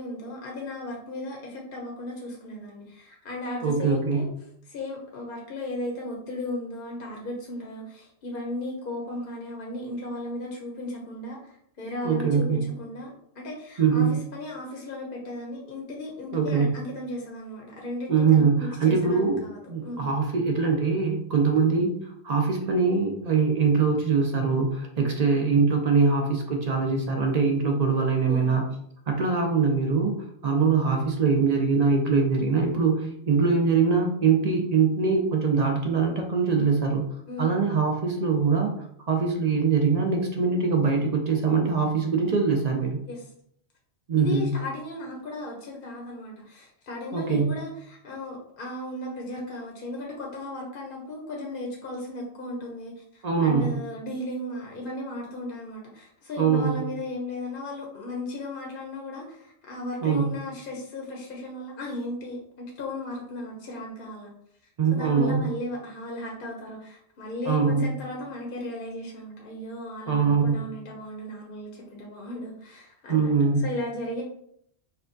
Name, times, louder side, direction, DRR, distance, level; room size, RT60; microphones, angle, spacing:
voice 1, 0.0-4.3 4.7-20.1 24.9-25.2 28.3-28.6 37.3-37.6 43.1-43.3 44.2-64.3 64.6-73.3 73.6-74.2, left 1 dB, 55° left, -1 dB, 0.8 m, -36 dB
voice 2, 3.6-4.3 12.0-12.6 13.8-14.1 16.3-16.7 18.1-19.4 19.7-21.9 22.2-28.6 29.1-30.2 30.4-37.0 37.4-38.7 39.1-43.0 44.1-44.5 47.1-47.5 53.2-53.7 56.4-56.8 60.0-60.3 64.8-65.5 67.5-67.9 70.1-70.6 73.1-73.6, right 5 dB, 50° right, 2 dB, 0.5 m, -23 dB
4.3 x 2.2 x 2.6 m, 0.69 s
omnidirectional pair, 1.1 m